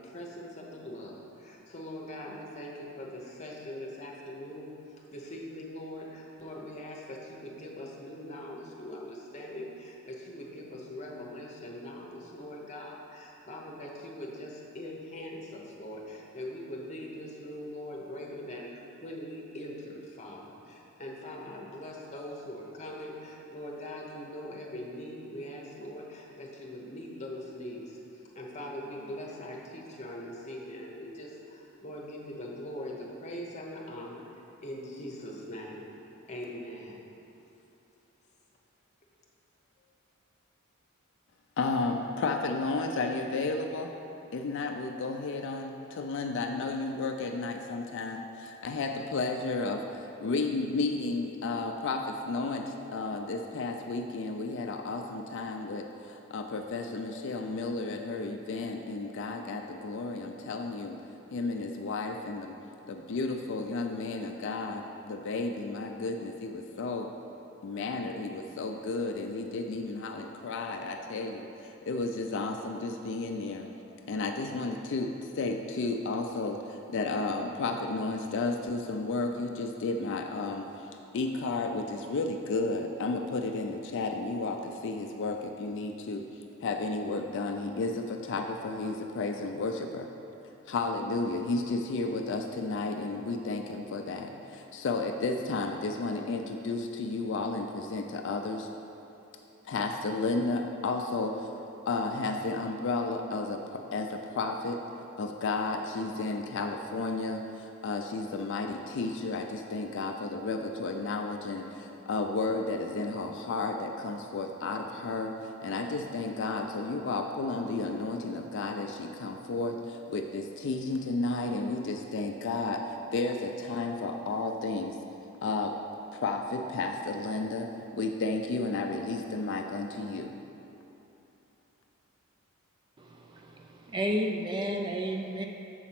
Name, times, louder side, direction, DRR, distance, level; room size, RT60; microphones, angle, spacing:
voice 1, 0.0-34.3 34.6-35.9 36.3-37.1 39.8-39.9, left 1 dB, 30° left, -1 dB, 0.9 m, -42 dB
voice 2, 41.6-43.9 44.3-61.0 61.3-62.6 62.9-67.1 67.6-73.7 74.1-80.7 81.1-86.3 86.6-90.1 90.7-98.7 99.7-101.5 101.9-104.8 105.1-125.0 125.4-125.7 126.1-130.3, left 3 dB, 60° left, 4 dB, 0.4 m, -32 dB
voice 3, 133.0-135.4, equal, 20° right, 2 dB, 0.3 m, -32 dB
7.0 x 4.2 x 5.8 m, 3.0 s
head